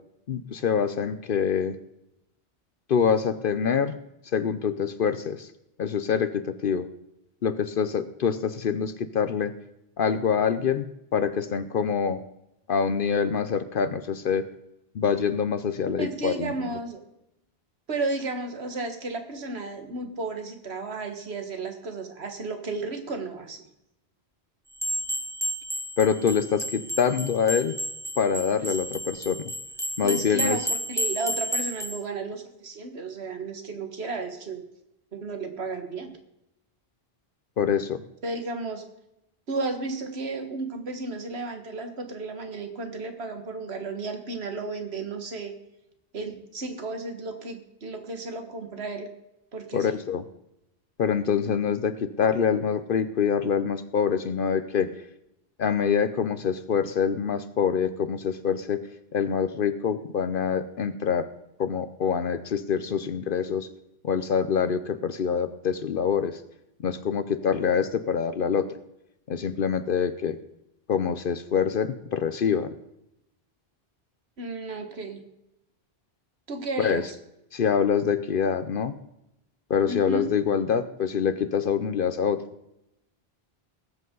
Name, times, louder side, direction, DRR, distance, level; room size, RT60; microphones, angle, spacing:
voice 1, 0.3-1.8 2.9-4.0 4.3-5.5 5.8-6.9 7.4-9.6 10.0-12.2 12.7-14.5 14.9-16.7 26.0-27.8 28.2-29.5 30.0-30.6 37.6-38.0 49.7-50.2 51.0-54.9 55.6-58.8 59.1-61.3 61.6-63.7 64.0-66.4 66.8-68.7 69.3-70.4 70.9-72.7 76.8-77.1 77.5-78.9 79.7-82.4, left 7 dB, 60° left, 12 dB, 0.8 m, -25 dB
voice 2, 16.0-17.0 17.9-23.6 28.6-28.7 30.0-34.6 35.1-36.1 38.2-38.8 39.5-45.5 46.1-49.1 49.5-50.0 74.4-75.2 76.5-77.2 79.9-80.3, right 3 dB, 75° right, 5 dB, 1.8 m, -33 dB
sound 1, 24.8-32.0, equal, 5° left, 0.7 m, -31 dB
19.0 x 8.2 x 3.8 m, 0.84 s
omnidirectional pair, 1.1 m